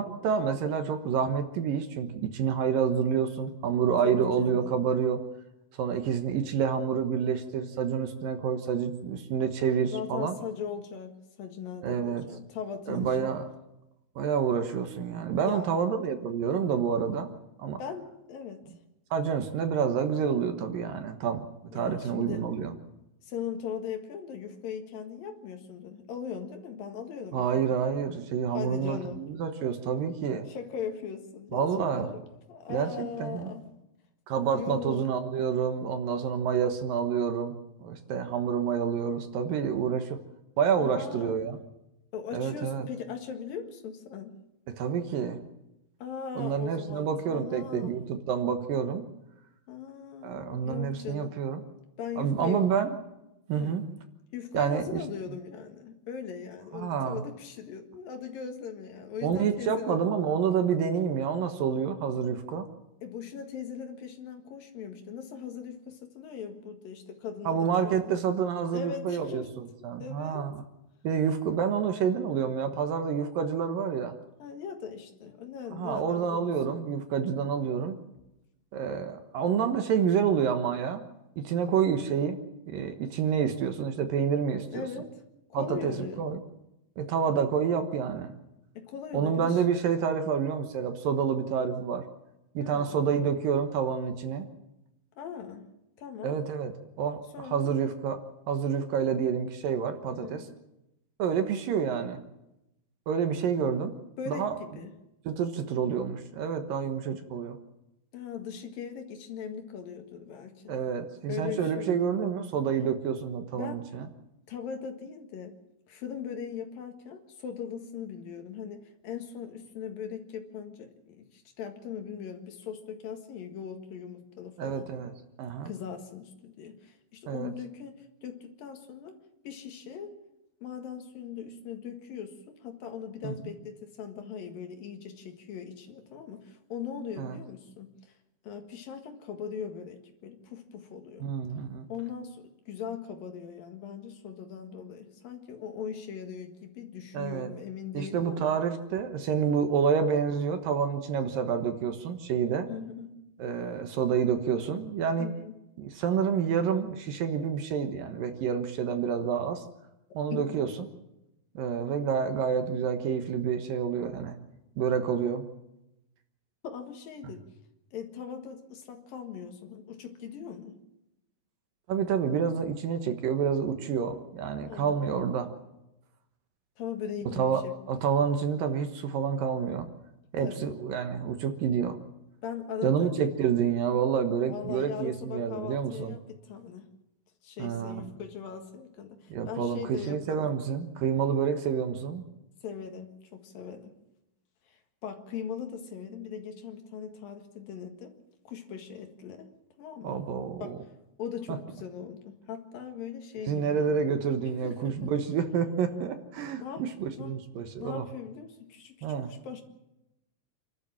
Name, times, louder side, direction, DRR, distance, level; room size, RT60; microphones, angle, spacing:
voice 1, 0.0-5.2 5.8-10.4 11.8-12.2 12.9-13.4 14.2-17.8 19.1-21.4 21.7-22.7 27.3-30.5 31.5-32.1 32.7-33.5 34.3-37.6 37.8-40.2 40.6-41.6 42.3-42.9 44.7-45.4 46.3-49.0 50.2-51.6 52.2-53.0 53.5-53.8 54.5-55.0 56.7-57.2 59.2-62.7 67.5-69.4 69.8-70.6 71.0-74.1 75.7-78.0 78.7-81.0 81.4-82.4 82.7-84.7 85.5-86.4 87.0-88.3 89.1-92.1 92.5-94.5 96.2-96.7 97.0-97.2 97.4-98.2 98.5-100.4 101.2-102.2 103.1-103.9 104.3-104.5 105.3-107.6 110.7-114.1 124.6-125.1 125.4-125.7 127.3-127.5 133.2-133.5 137.2-137.4 141.2-141.9 147.1-147.5 147.9-152.7 153.4-155.3 155.8-159.6 160.1-160.7 161.5-164.4 164.8-165.4 171.9-175.5 177.4-177.6 177.9-179.9 180.3-182.0 182.8-186.2 187.6-188.1 189.3-192.2 200.0-200.8 203.5-208.1 209.0-209.3, right 7 dB, 70° right, 7 dB, 2.9 m, -28 dB
voice 2, 4.0-4.9 9.9-13.3 15.4-15.8 17.8-18.6 21.7-22.4 23.2-27.8 28.5-29.2 30.5-33.7 34.5-35.1 40.8-41.6 42.1-44.4 46.0-48.0 49.7-51.4 52.0-52.6 53.5-53.8 54.3-60.1 63.0-68.1 68.7-69.5 70.0-70.5 74.4-76.8 84.7-85.1 85.5-86.2 88.7-89.6 92.6-93.0 95.2-95.7 96.0-96.4 97.3-97.7 100.1-100.5 104.2-104.9 108.1-110.8 111.3-112.3 113.5-113.8 114.5-115.6 115.9-124.9 125.6-129.2 129.4-130.1 130.6-138.1 138.4-141.3 141.9-148.6 152.7-153.2 155.2-155.5 160.3-160.5 166.6-167.5 167.9-170.8 174.6-175.2 176.8-177.7 180.4-180.8 182.4-183.2 184.5-186.9 187.4-190.5 192.6-194.0 194.7-198.1 198.4-199.5 199.8-200.2 200.6-200.8 201.2-204.0 204.6-205.1 206.6-206.8 207.2-207.3 207.8-209.6, left 7 dB, 70° left, 5 dB, 3.4 m, -40 dB
28.0 x 12.5 x 7.6 m, 0.89 s
omnidirectional pair, 4.4 m